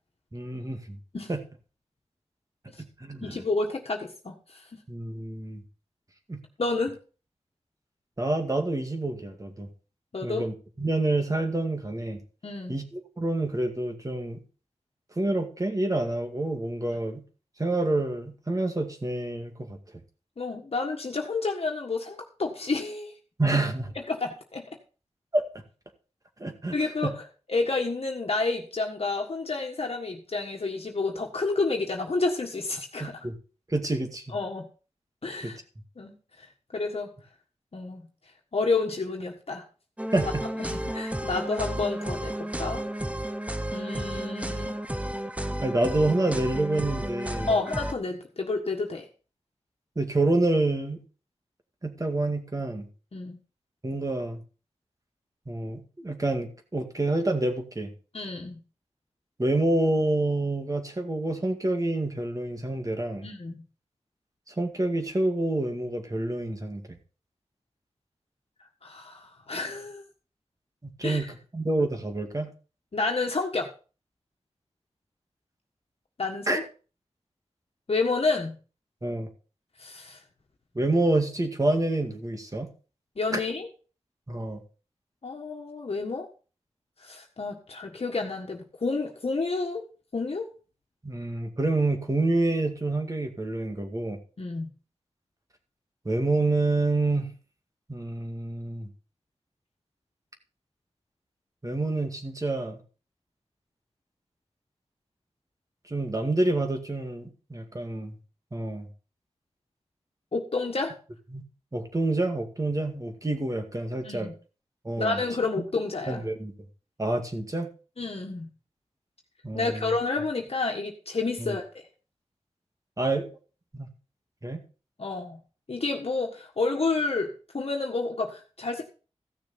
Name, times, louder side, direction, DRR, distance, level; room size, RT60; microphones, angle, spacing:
voice 1, 0.3-1.0 1.3-1.4 2.8-3.4 4.9-5.6 6.3-6.4 8.2-9.7 10.2-12.2 12.7-14.4 15.2-17.2 17.6-19.8 23.4-23.9 25.3-25.5 26.4-26.8 27.0-27.1 33.0-33.3 33.7-34.4 35.4-35.5 40.1-40.3 45.6-47.5 50.0-51.0 51.8-52.9 53.8-54.4 55.5-57.9 59.4-63.3 64.5-67.0 70.8-72.5 76.5-76.6 79.0-79.3 80.8-82.7 83.3-83.4 84.3-84.6 91.0-94.2 96.1-97.3 97.9-98.9 101.6-102.8 105.9-108.1 108.5-108.9 111.3-111.4 111.7-114.3 114.8-115.2 116.1-116.5 117.0-117.7 119.4-119.9 121.4-121.6 123.0-123.3 123.7-123.9 124.4-124.6, right 2 dB, 30° right, 4 dB, 2.1 m, -28 dB
voice 2, 3.2-4.7 6.6-7.0 10.1-10.5 12.4-12.7 20.4-23.1 24.1-24.7 26.7-27.1 27.5-33.2 34.3-34.7 35.2-35.6 36.0-36.5 36.7-37.1 37.7-38.0 38.5-39.6 40.6-42.9 43.7-44.8 47.5-49.0 53.1-53.4 58.1-58.6 63.2-63.6 68.8-70.0 71.0-71.3 72.9-73.7 76.2-76.6 77.9-78.6 79.8-80.2 83.2-83.7 85.2-86.3 87.0-89.8 90.1-90.5 94.4-94.7 110.3-110.9 114.0-114.3 115.0-116.2 118.0-118.5 119.5-121.9 125.0-125.4 125.7-128.8, left 3 dB, 60° left, 1 dB, 1.6 m, -30 dB
sound 1, 40.0-47.9, right 1 dB, 10° right, 1.0 m, -32 dB
15.0 x 6.5 x 4.2 m, 0.36 s
wide cardioid pair, 70°, 11 cm